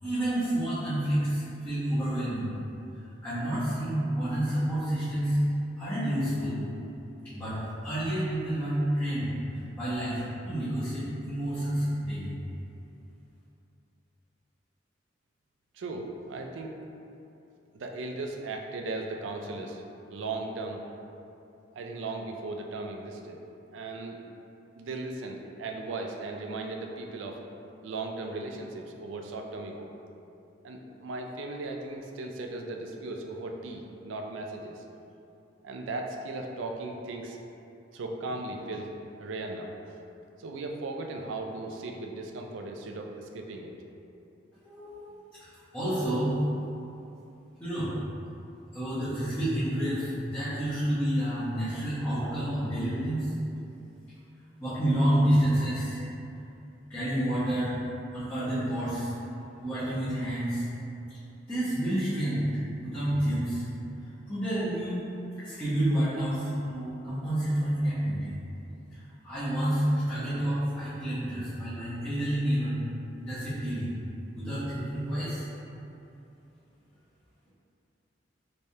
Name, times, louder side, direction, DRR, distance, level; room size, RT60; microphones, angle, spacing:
voice 1, 0.0-2.5 3.2-5.4 5.8-6.6 7.2-9.3 9.7-12.3 44.6-45.0 45.4-46.4 47.6-47.9 48.7-53.3 54.6-56.0 56.9-57.8 58.1-59.1 59.6-60.6 61.5-62.4 62.8-63.6 64.3-65.0 65.4-68.3 68.9-72.8 73.2-73.9 74.3-75.4, right 1 dB, 10° left, -16 dB, 0.9 m, -29 dB
voice 2, 15.7-16.8 17.7-19.8 20.1-21.0 21.7-23.4 23.7-24.2 24.7-27.4 27.8-29.9 30.6-34.8 35.6-37.4 37.9-38.9 39.2-39.7 40.4-43.7, right 2 dB, 85° right, 2 dB, 0.4 m, -37 dB
3.3 x 3.3 x 2.7 m, 2.8 s
head